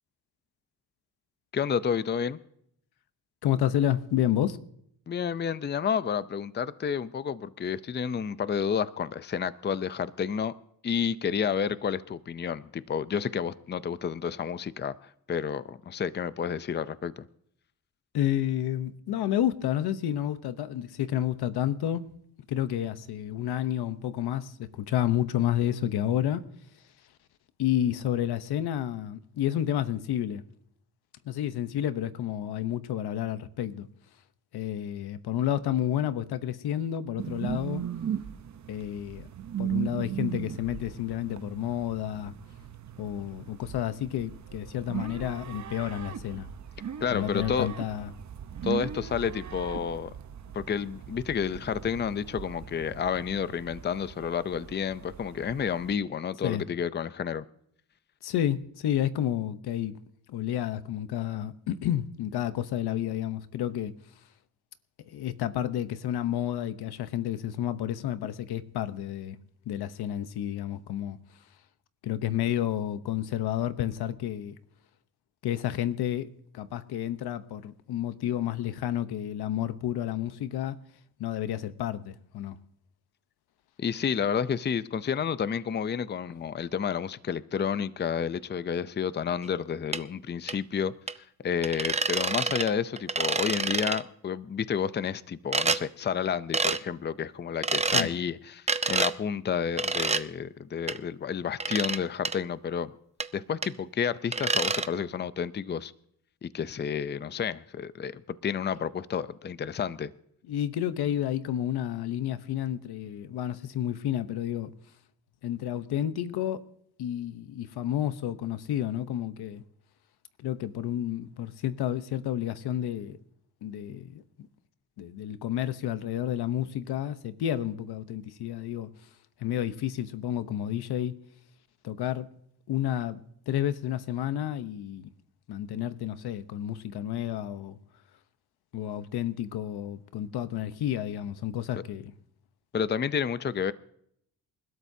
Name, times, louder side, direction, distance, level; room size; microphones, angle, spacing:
voice 1, 1.5-2.4 5.1-10.5 10.8-17.2 47.0-47.7 48.6-50.1 50.5-57.4 83.8-90.9 91.4-102.9 103.3-105.9 106.4-110.1 142.7-143.7, left 7 dB, 30° left, 0.5 m, -30 dB
voice 2, 3.4-4.6 18.1-22.0 22.5-26.4 27.6-30.4 31.2-33.9 34.5-37.8 38.7-39.3 39.6-42.3 43.0-46.5 47.1-48.1 56.4-56.6 58.2-59.9 60.3-63.9 65.1-69.4 69.7-71.2 72.0-74.6 75.4-80.8 81.2-82.6 97.9-98.1 110.5-114.7 115.4-116.6 117.0-119.6 120.4-123.2 123.6-124.5 125.0-128.9 129.4-131.1 131.8-132.3 132.7-133.2 133.5-135.1 135.5-137.8 138.7-142.1, left 11 dB, 90° left, 0.9 m, -30 dB
sound 1, 37.2-56.0, right 9 dB, 50° right, 0.9 m, -38 dB
sound 2, 89.9-90.0 90.5-90.6 91.1-91.2 91.6-92.7 93.0-94.0 95.5-95.8 96.5-96.8 97.6-98.1 98.7-99.1 99.8-100.2 100.9-101.0 101.6-102.0 102.2-102.4 103.2-103.3 103.6-103.7 104.3-104.9, right 4 dB, 20° right, 0.6 m, -27 dB
28.0 x 12.5 x 2.7 m
cardioid pair, 100°, 37 cm